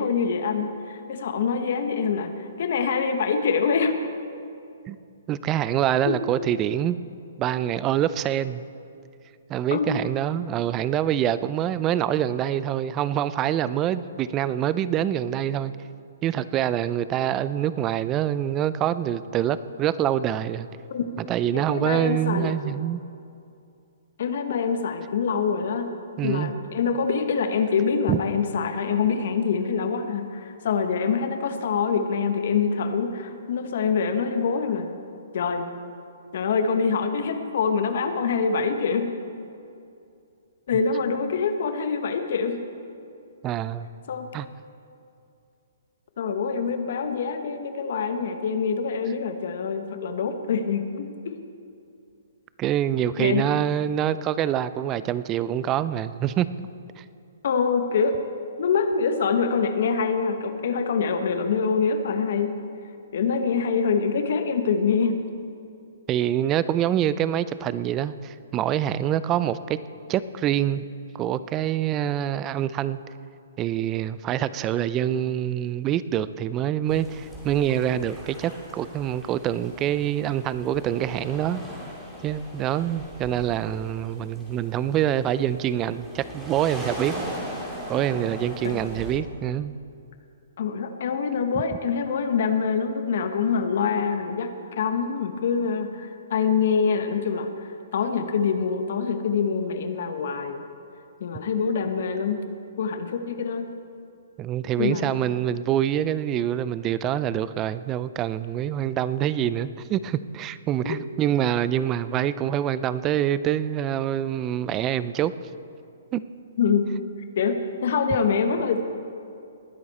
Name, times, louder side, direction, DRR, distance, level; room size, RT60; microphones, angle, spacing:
voice 1, 0.0-2.3 2.6-4.0 6.0-6.2 9.7-10.0 20.9-21.0 21.7-22.5 24.2-25.9 26.2-34.9 35.3-35.7 36.3-39.1 40.7-42.6 44.1-44.3 46.2-51.4 53.2-53.5 57.4-58.2 58.6-62.5 63.1-65.2 88.6-88.8 90.6-100.6 101.2-102.5 102.8-103.7 104.8-105.1 110.8-111.0 116.6-116.9 117.4-118.8, left 5 dB, 60° left, 7 dB, 1.1 m, -25 dB
voice 2, 5.3-7.0 7.4-8.6 9.5-15.7 16.2-20.7 21.2-23.0 26.2-26.5 28.1-28.2 43.4-43.9 44.3-44.5 52.6-56.7 57.0-57.1 66.1-69.8 70.1-70.8 71.2-73.0 73.6-81.6 82.2-87.1 87.9-89.7 104.4-115.3 116.1-116.2, right 11 dB, 20° right, 15 dB, 0.4 m, -25 dB
sound 1, 76.9-89.2, equal, 5° right, 2.7 m, -39 dB
19.5 x 10.0 x 4.2 m, 2.5 s
hypercardioid pair, 150°, 0 cm